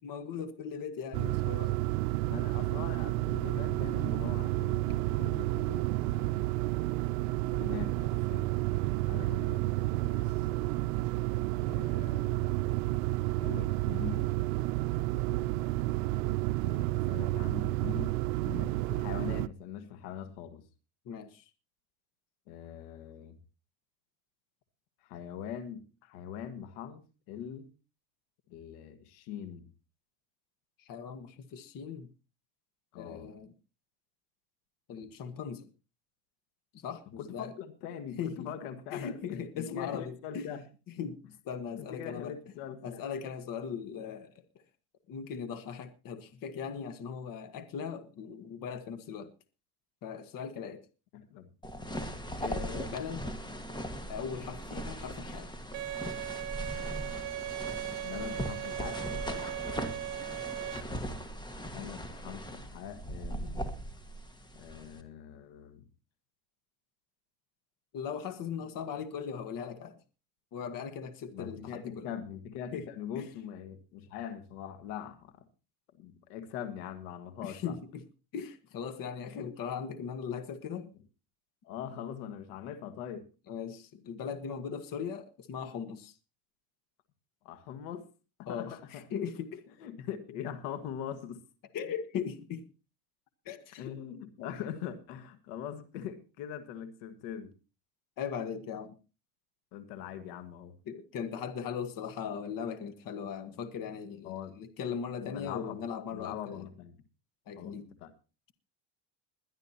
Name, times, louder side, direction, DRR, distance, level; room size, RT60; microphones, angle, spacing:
voice 1, 0.0-1.7 9.2-9.3 10.0-10.3 21.0-21.4 30.8-32.1 33.0-33.5 34.9-35.7 36.7-37.5 38.2-38.5 38.9-40.5 40.9-41.2 41.4-42.4 42.8-44.4 45.1-49.3 50.0-50.8 52.4-53.3 54.1-55.5 59.3-59.5 67.9-70.0 70.5-72.1 72.7-72.9 73.2-73.3 77.4-78.0 78.3-80.9 83.5-86.2 88.5-89.6 91.7-92.7 93.4-93.9 94.5-94.6 98.2-99.0 100.8-106.7 107.5-107.9, left 7 dB, 45° left, 10 dB, 1.5 m, -39 dB
sound 1, 1.1-19.5, right 18 dB, 85° right, 0.6 m, -30 dB
voice 2, 2.3-6.5 7.5-8.5 9.0-9.6 11.6-12.5 13.4-14.3 15.3-16.0 16.6-18.1 18.5-20.6 22.5-23.4 25.0-27.7 28.5-29.7 32.9-33.3 37.2-40.6 41.8-43.0 51.1-51.5 52.5-52.7 58.0-59.0 61.7-63.7 64.6-65.8 71.3-75.5 76.0-77.8 81.6-83.2 87.5-88.1 88.4-89.0 89.8-91.4 93.8-97.5 99.7-100.7 104.2-104.6 105.2-105.8 106.1-107.0 107.6-108.1, left 9 dB, 75° left, 10 dB, 1.8 m, -42 dB
sound 2, 51.6-65.0, equal, 10° left, 1.5 m, -39 dB
Bowed string instrument, 55.7-60.8, right 12 dB, 65° right, 1.0 m, -38 dB
21.0 x 11.5 x 2.9 m, 0.32 s
supercardioid pair, 125°, 48 cm